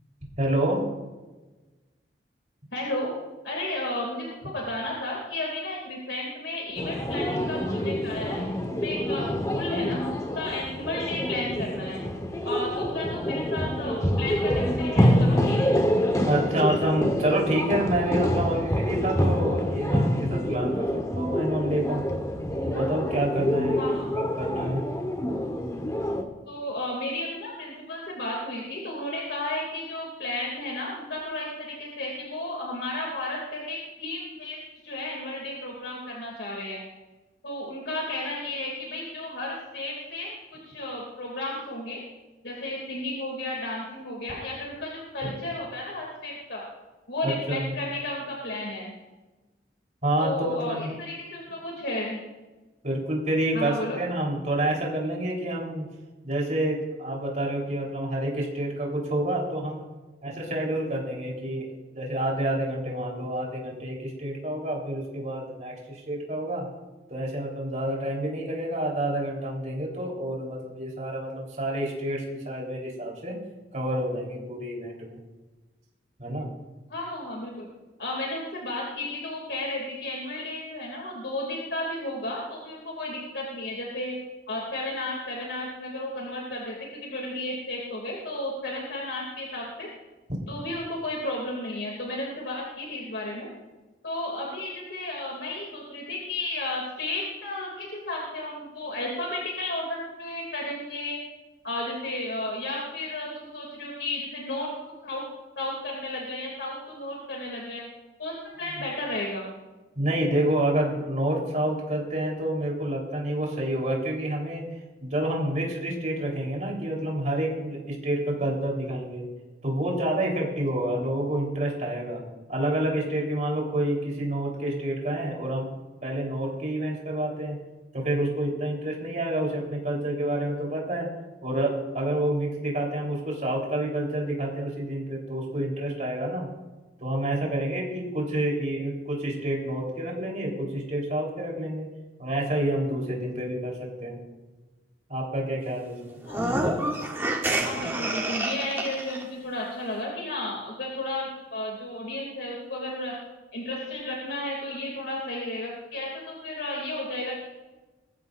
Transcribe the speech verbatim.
Hello. Hello. अरे अ, मुझे तुमको बताना था कि अभी ना एक रिसेंट में इवेंट प्लानिंग का प्रोजेक्ट आया है जिसमें एक स्कूल है ना उसका एनुअल डे प्लान करना है। अ, तो क्या तुम मेरे साथ प्लान करने में मेरी हेल्प करोगी? अच्छा मतलब चलो ठीक है, मैं भी मतलब इसीलिए था तो ये मैं आपके साथ प्लान कर सकता हूँ एनुअल डे का। बताओ क्या करना है, हाँ। कब करना है। तो अ, मेरी अभी ना प्रिंसिपल से बात हुई थी तो उन्होंने कहा है कि जो प्लान है ना उनका थोड़ा इस तरीके से है कि वो हमारा भारत करके एक थीम बेस्ड जो है एनुअल डे प्रोग्राम करना चाह रहे हैं। तो उनका कहना ये है कि भाई जो हर स्टेट से कुछ प्रोग्राम्स होंगे, जैसे सिंगिंग हो गया, डांसिंग हो गया, या फिर उनका जो कल्चर होता है ना हर स्टेट का, वो अच्छा। रिफ्लेक्ट करने का उनका प्लान है। तो हाँ तो अ, इस मतलब तरीके से उनका कुछ है। बिल्कुल, फिर ये हाँ कर हाँ बोलो। सकते हैं ना, हम थोड़ा ऐसा कर लेंगे कि हम जैसे आप बता रहे हो कि मतलब हर एक स्टेट का कुछ होगा, तो हम ऐसा शेड्यूल कर देंगे कि जैसे आधे आधे घंटे मान लो, आधे घंटे एक स्टेट का होगा, फिर उसके बाद नेक्स्ट स्टेट का होगा। तो ऐसे मतलब ज़्यादा टाइम भी नहीं लगेगा, आधा आधा घंटा हम देंगे तो, और मतलब ये सारा मतलब सारे स्टेट्स भी शायद मेरे हिसाब से कवर हो जाएंगे पूरे इवेंट में, है ना। हाँ हाँ हाँ बिल्कुल। अ, मैंने उनसे बात की थी तो वो कह रहे थे कि एनुअल डे जो है ना वो दो दिन का भी होगा तो भी उनको कोई दिक्कत नहीं है। जैसे सेवन आवर्स सेवन आवर्स में अगर वो कन्वर्ट कर देते, क्योंकि ट्वेंटी एट स्टेट्स हो गए तो सेवन सेवन आवर्स के हिसाब से तो भी उनको कोई प्रॉब्लम नहीं है। तो मैंने उनसे बात की थी इस बारे में। तो अभी जैसे अ, मैं ये सोच रही थी कि स्टेट किस हिसाब से हम उनको अल्फाबेटिकल ऑर्डर में करेंगे, अ, जैसे अ, या फिर अ, तुम सोच रहे हो कि जैसे नॉर्थ टू साउथ साउथ करने लग जाए या साउथ टू नॉर्थ करने लग जाए, कौन सा प्लान बेटर रहेगा? नहीं देखो, अगर नॉर्थ साउथ करते हैं तो मेरे को लगता नहीं वो सही होगा, क्योंकि हमें जब हम मिक्स्ड स्टेट रखेंगे ना, कि मतलब हर एक स्टेट का कल्चर दिखाएंगे, तो वो ज्यादा इफेक्टिव होगा, लोगों को इंटरेस्ट आएगा। अलग अलग स्टेट के, मान लो कोई किसी नॉर्थ के स्टेट का है और हम पहले नॉर्थ के इवेंट्स करवाते हैं, तो फिर उसको इतना इंटरेस्ट नहीं आएगा, उसे अपने कल्चर के बारे में तो पता है। और अगर वो मिक्स दिखाते हैं, हम उसको साउथ का भी कल्चर दिखाते हैं उसी दिन पे, तो उसको इंटरेस्ट आएगा ना। तो हम ऐसा करेंगे कि कुछ इ- कुछ स्टेट नॉर्थ के रख लेंगे, कुछ स्टेट साउथ के रख लेंगे, और ऐसा ही हम दूसरे दिन पे भी कर सकते हैं। आपका क्या ख्याल है इसमें। हाँ बिल्कुल बिल्कुल, ये आइडिया जो है मुझे थोड़ा अच्छा लगा कि हाँ अगर थोड़ा अ, जो ऑडियंस है उसको अगर इंटरेस्टेड रखना है तो ये थोड़ा सही रहेगा, क्योंकि ऐसे तो फिर अ, ये हो जाएगा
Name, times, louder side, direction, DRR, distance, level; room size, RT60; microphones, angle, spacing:
voice 1, 0.4-0.8 16.2-22.0 22.6-23.8 24.2-24.8 47.2-47.7 50.0-50.9 52.8-55.9 56.2-59.9 60.2-66.7 67.1-73.4 73.7-75.2 76.2-76.5 110.0-114.7 115.0-119.3 119.6-122.2 122.5-125.7 126.0-127.6 127.9-131.1 131.4-136.5 137.0-141.9 142.2-144.2 145.1-146.2, right 1 dB, 45° right, -2 dB, 4.1 m, -28 dB
voice 2, 2.7-3.1 3.4-4.2 4.5-8.5 8.8-10.1 10.3-12.0 12.4-15.7 23.8-24.1 26.5-36.8 37.4-42.0 42.4-46.6 47.1-48.9 50.2-52.2 53.5-54.0 76.9-77.7 78.0-84.2 84.5-89.9 90.5-93.5 94.0-101.2 101.6-104.7 105.0-105.2 105.6-107.8 108.2-109.5 146.3-146.8 147.6-153.2 153.5-157.5, left 1 dB, 85° left, -2 dB, 2.8 m, -33 dB
sound 1, 6.8-26.2, equal, 20° left, 1.3 m, -26 dB
sound 2, 146.2-149.2, right 1 dB, 15° right, 1.1 m, -28 dB
21.0 x 14.5 x 2.6 m, 1.2 s
head